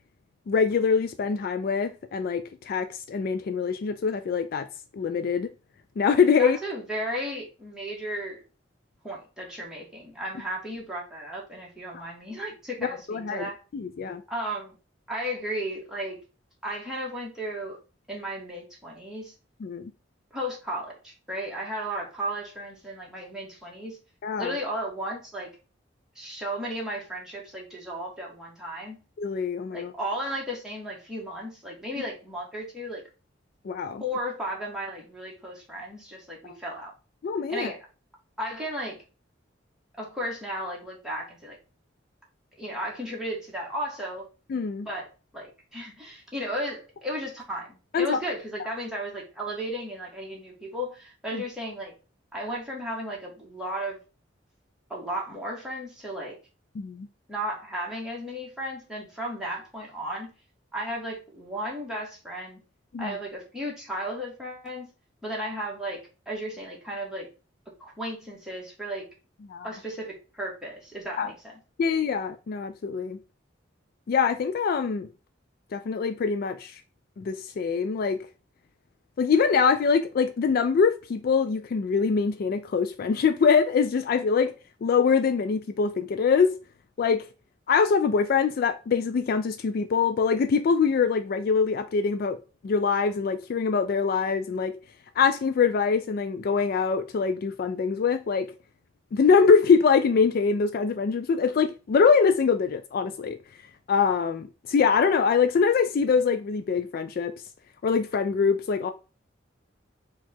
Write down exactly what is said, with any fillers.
regularly spend time with and like text and maintain relationships with. I feel like that's limited nowadays. That's a very major point that you're making. I'm happy you brought that up, and if you don't mind me like to kind of speak to that. Yeah. Um, I agree. Like I kind of went through in my mid twenties, mm-hmm. post college, right? I had a lot of college friends in like my mid twenties. Yeah. Literally all at once, like so many of my friendships like dissolved at one time. Really? Oh my like God. All in like the same like few months, like maybe like month or two, like wow. Four or five of my like really close friends just like we fell out. Oh man. And I, I can like, of course now like look back and say like, you know, I contributed to that also, mm. but like, you know, it was, it was just time. That's it was good because like that means I was like elevating and like I needed new people. But as you're saying, like I went from having like a lot of a lot more friends to like mm-hmm. not having as many friends. Then from that point on, I have like one best friend. Mm-hmm. I have like a few childhood friends, but then I have like, as you're saying, like kind of like acquaintances for like yeah. a specific purpose, if that yeah. makes sense. Yeah, yeah, yeah. No, absolutely. Yeah, I think um definitely pretty much the same. Like Like, even now, I feel like, like, the number of people you can really maintain a close friendship with is just, I feel like, lower than many people think it is. Like, I also have a boyfriend, so that basically counts as two people, but, like, the people who you're, like, regularly updating about your lives and, like, hearing about their lives and, like, asking for advice and then going out to, like, do fun things with, like, the number of people I can maintain those kinds of friendships with, it's, like, literally in the single digits, honestly. Um, so, yeah, I don't know. I, like, sometimes I see those, like, really big friendships or like friend groups like all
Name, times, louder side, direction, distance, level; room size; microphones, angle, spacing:
voice 1, 0.5-4.7 4.9-5.5 6.0-6.6 12.8-14.2 19.6-19.9 24.2-24.6 29.2-29.9 33.6-34.0 36.4-36.5 37.2-37.7 44.5-44.9 47.9-48.2 51.3-51.4 56.8-57.1 62.9-63.1 69.5-69.7 71.2-71.3 71.8-73.2 74.1-75.1 75.7-76.8 77.2-78.2 79.2-84.5 84.8-86.5 87.0-87.2 87.7-92.4 92.6-94.7 95.2-98.5 99.1-103.4 103.9-107.3 107.8-108.9, left 5 dB, 50° left, 0.3 m, -24 dB
voice 2, 6.4-8.4 9.0-13.6 14.3-14.8 15.1-16.2 16.6-17.8 18.1-19.3 20.3-24.0 24.4-25.5 26.1-29.0 29.7-33.0 34.0-36.9 37.5-37.8 38.4-39.0 40.0-41.6 42.6-44.2 44.8-45.1 45.3-51.9 52.3-54.0 54.9-56.4 57.3-60.3 60.7-62.6 63.0-64.9 65.2-67.3 67.8-69.1 69.6-71.5, equal, 5° right, 1.5 m, -34 dB
4.5 x 2.4 x 4.3 m
head